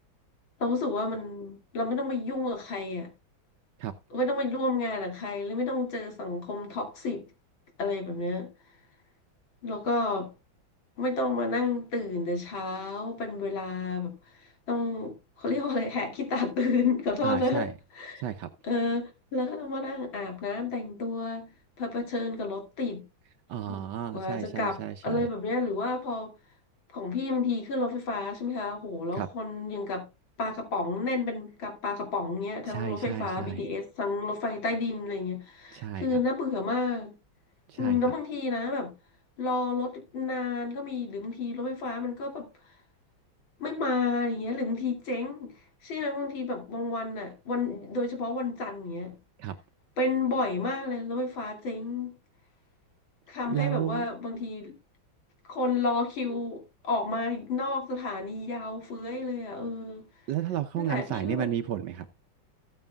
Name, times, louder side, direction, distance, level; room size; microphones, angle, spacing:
voice 1, 0.6-3.1 4.1-7.3 7.8-8.5 9.6-10.3 11.0-14.2 14.7-17.7 18.0-18.2 18.6-21.5 21.8-23.0 23.7-23.8 24.1-26.3 26.9-30.0 30.4-37.2 37.8-38.9 39.4-42.5 43.6-45.5 45.8-49.1 50.0-52.1 53.3-54.8 55.5-60.1 60.8-61.5, left 3 dB, 75° left, 3.2 m, -30 dB
voice 2, 17.2-17.7 18.2-18.5 23.5-25.3 29.1-29.3 32.6-33.7 35.7-36.1 37.7-38.1 49.4-49.6 53.5-54.1 60.3-62.1, right 11 dB, 70° right, 1.2 m, -32 dB
15.0 x 8.8 x 2.3 m
omnidirectional pair, 2.2 m